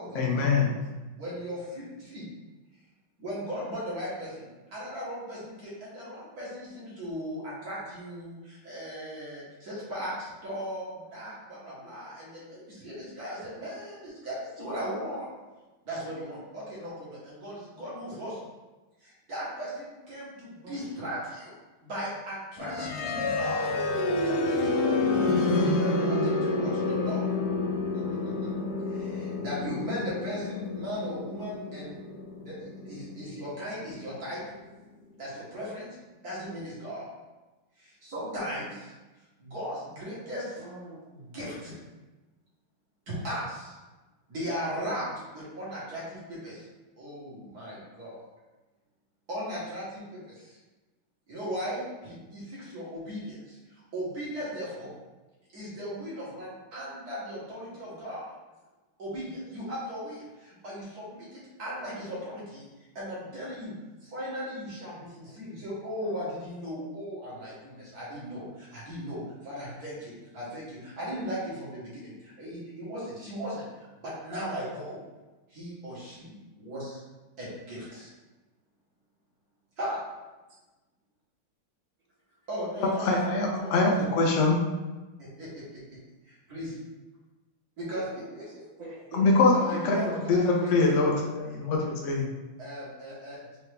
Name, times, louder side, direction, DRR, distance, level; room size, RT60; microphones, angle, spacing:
voice 1, 0.1-0.8 83.0-84.6 89.1-92.3, left 3 dB, 70° left, 0 dB, 0.7 m, -24 dB
voice 2, 1.2-2.3 3.2-15.3 15.9-18.4 19.0-21.5 21.8-24.9 25.6-27.2 27.9-28.5 28.9-32.0 32.4-34.4 35.2-35.9 36.2-37.1 37.8-38.9 39.4-40.6 41.1-41.7 43.1-43.8 44.3-46.7 47.0-48.3 49.3-50.6 51.3-54.9 55.5-58.3 59.0-63.7 64.0-73.7 74.0-75.0 75.5-77.0 77.4-78.1 79.8-80.0 82.5-83.7 85.2-85.8 86.2-86.8 87.9-88.0 88.3-88.6 89.5-89.6 90.0-90.7 92.6-93.4, equal, 50° right, -8 dB, 1.8 m, -37 dB
voice 3, 20.6-21.1 25.2-25.5 40.6-41.0 66.0-66.2 88.8-89.4, right 2 dB, 65° right, -9 dB, 2.0 m, -44 dB
sound 1, 22.6-34.5, left 2 dB, 90° left, 1.4 m, -29 dB
4.4 x 2.9 x 3.3 m, 1.2 s
omnidirectional pair, 2.2 m